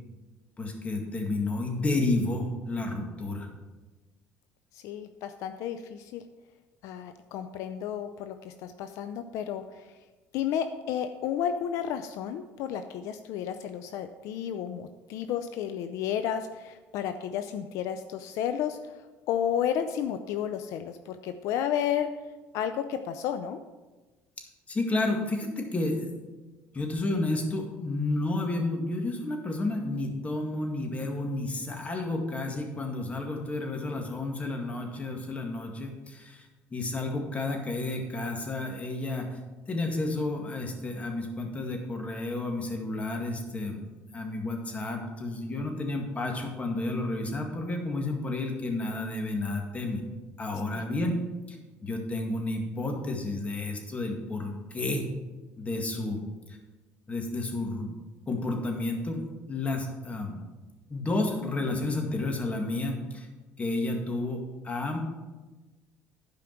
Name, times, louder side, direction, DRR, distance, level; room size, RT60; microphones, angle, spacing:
voice 1, 0.6-3.5 24.7-26.1 26.7-39.4 39.7-50.0 50.4-51.2 51.5-51.6 51.8-55.1 55.6-56.2 57.1-58.0 58.3-60.4 60.9-63.3 63.6-65.0, left 2 dB, 25° left, 3 dB, 2.0 m, -31 dB
voice 2, 4.7-6.2 6.8-10.0 10.3-22.1 22.5-23.6 50.7-50.8, left 9 dB, 75° left, 9 dB, 0.5 m, -32 dB
11.5 x 4.9 x 5.9 m, 1.2 s
supercardioid pair, 95°, 5 cm